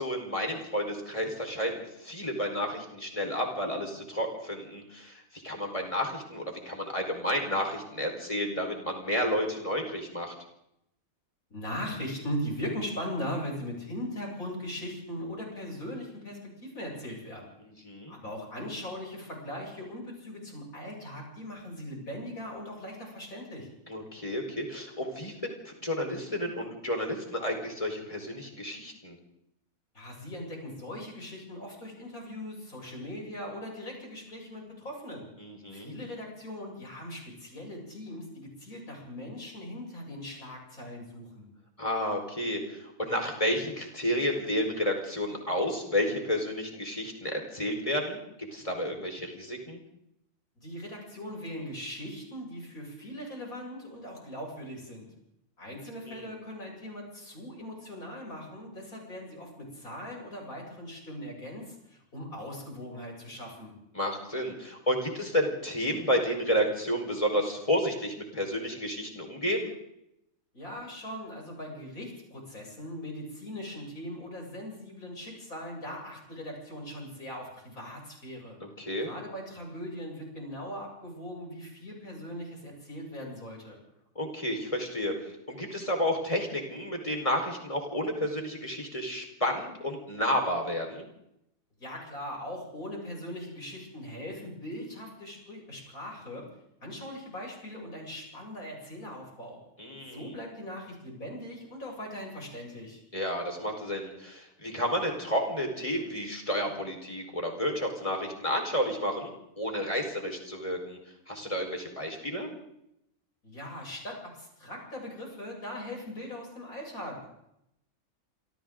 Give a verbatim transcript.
So in meinem Freundeskreis, da schalten viele bei Nachrichten schnell ab, weil alles zu trocken finden. Wie kann man bei Nachrichten oder wie kann man allgemein Nachrichten erzählen, damit man mehr Leute neugierig macht? Nachrichten, die wirken spannender, wenn sie mit Hintergrundgeschichten oder persönlichen Perspektiven erzählt werden. Mhm. Aber auch anschauliche Vergleiche und Bezüge zum Alltag, die machen sie lebendiger und auch leichter verständlich. Okay, okay. Und wie finden Journalistinnen und Journalisten eigentlich solche persönlichen Geschichten? Ja, sie entdecken solche Geschichten oft durch Interviews, Social Media oder direkte Gespräche mit Betroffenen. Mhm. Viele Redaktionen, die haben spezielle Teams, die gezielt nach Menschen hinter den Schlagzeilen suchen. Ah, okay. Und nach welchen Kriterien wählen Redaktionen aus, welche persönlichen Geschichten erzählt werden? Gibt es dabei irgendwelche Risiken? Die Redaktionen wählen Geschichten, die für viele relevant und auch glaubwürdig sind. Einzelne Fälle können ein Thema zu emotional machen, deshalb werden sie oft mit Zahlen oder weiteren Stimmen ergänzt, um Ausgewogenheit zu schaffen. Macht Sinn. Und gibt es denn Themen, bei denen Redaktionen besonders vorsichtig mit persönlichen Geschichten umgehen? Ja, schon, also bei Gerichtsprozessen, medizinischen Themen oder sensiblen Schicksalen, da achten Redaktionen schon sehr auf Privatsphäre. Okay. Gerade bei Tragödien wird genauer abgewogen, wie viel Persönliches erzählt werden sollte. Okay, ich verstehe. Und gibt es aber auch Techniken, mit denen Nachrichten auch ohne persönliche Geschichte spannend und nahbar werden? Ja klar, auch ohne persönliche Geschichten helfen bildhafte Sprü Sprache, anschauliche Beispiele und ein spannender Erzähleraufbau. So Mm, bleibt die Nachricht lebendig und auch weiterhin verständlich. ja, das macht Sinn. Wie kann man denn trockene Themen wie Steuerpolitik oder Wirtschaftsnachrichten anschaulich machen, ohne reißerisch zu wirken? Hast du da irgendwelche Beispiele? Ja, statt abstrakter Begriffe, da helfen Bilder aus dem Alltag.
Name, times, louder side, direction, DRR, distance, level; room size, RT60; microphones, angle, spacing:
voice 1, 0.0-10.3 17.6-18.1 23.9-29.2 35.4-35.9 41.8-49.8 55.7-55.8 56.0-56.3 63.9-69.7 78.6-79.1 84.1-91.0 99.8-100.3 103.1-111.0 111.3-112.5, equal, 25° left, 2 dB, 4.8 m, -31 dB
voice 2, 11.5-17.5 18.1-23.7 29.9-35.3 35.7-41.5 50.6-55.1 55.6-63.8 70.5-78.6 79.0-83.8 91.8-96.5 96.8-99.6 100.0-103.0 113.4-117.3, equal, 90° left, -1 dB, 8.2 m, -40 dB
28.0 x 25.5 x 3.9 m, 0.81 s
omnidirectional pair, 1.4 m